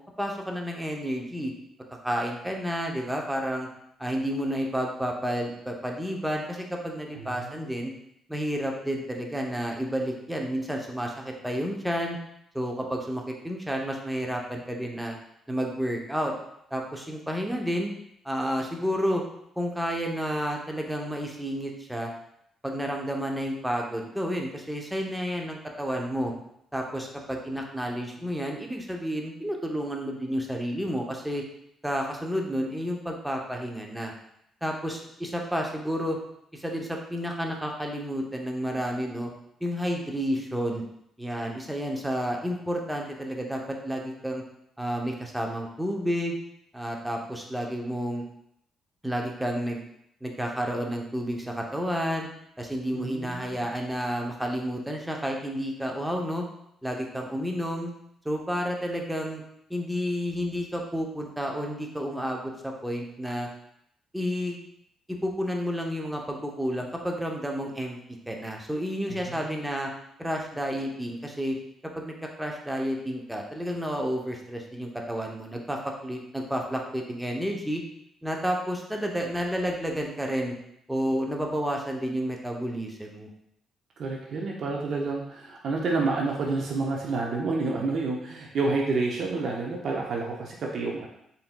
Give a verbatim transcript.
Papasok ka na ng energy, magkakain ka na, 'di ba, parang, ah, hindi mo na ipagpapal papaliban kasi kapag Mhm. nalipasan din, mahirap din talaga na ibalik 'yan. Minsan sumasakit pa yung tiyan, so kapag sumakit yung tiyan mas mahihirapan ka din na na mag-workout. Tapos yung pahinga din, ah, siguro kung kaya na talagang maisingit siya, 'pag naramdaman na yung pagod, gawin kasi sign na 'yan ng katawan mo. Tapos kapag in-acknowledge mo 'yan, ibig sabihin tinutulungan mo din yung sarili mo kasi ka kasunod nun, eh, yung pagpapahinga na. Tapos isa pa siguro, isa din sa pinaka nakakalimutan ng marami 'no, yung hydration. 'Yan, isa 'yan sa importante talaga dapat lagi kang, ah, may kasamang tubig, ah, tapos lagi mong lagi kang nag nagkakaroon ng tubig sa katawan, ta's hindi mo Hmm. hinahayaan na makalimutan siya kahit hindi ka uhaw 'no, lagi kang uminom. So, para talagang hindi hindi ka pupunta o hindi ka umaabot sa point na i ipupunan mo lang yung mga pagkukulang kapag ramdam mong empty ka na. So, iyon yung sinasabi Hmm. na crash dieting kasi kapag nagka-crash dieting ka, talagang nawa-overstress din yung katawan mo, nagfafluctuate nagfa-fluctuate yung energy na tapos nadada nalalaglagan ka rin o nababawasan din yung metabolism mo. Correct yun, eh, para talagang ano, tinamaan ako dun sa mga sinabi mo, yung ano, yung yung hydration lalo na pala akala ko kasi kape yung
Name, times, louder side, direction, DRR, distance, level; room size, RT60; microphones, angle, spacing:
voice 1, 0.2-1.5 2.0-3.7 4.0-7.9 8.3-12.2 12.5-15.2 15.5-16.3 16.7-17.9 18.2-19.2 19.6-22.1 22.6-26.3 26.7-31.4 31.8-34.1 34.6-36.2 36.5-39.3 39.6-40.8 41.2-44.4 44.8-46.4 46.7-48.2 49.0-49.8 50.2-52.3 52.6-56.5 56.8-57.9 58.2-59.4 59.7-63.5 64.1-64.6 65.1-68.0 68.3-69.9 70.2-71.6 71.9-77.8 78.2-80.5 80.9-83.3, equal, 5° right, 1 dB, 0.6 m, -30 dB
voice 2, 7.1-7.7 52.9-53.6 69.1-69.6 84.0-91.1, right 3 dB, 60° right, -1 dB, 0.6 m, -29 dB
4.0 x 3.9 x 2.2 m, 0.75 s
cardioid pair, 90°, 0 cm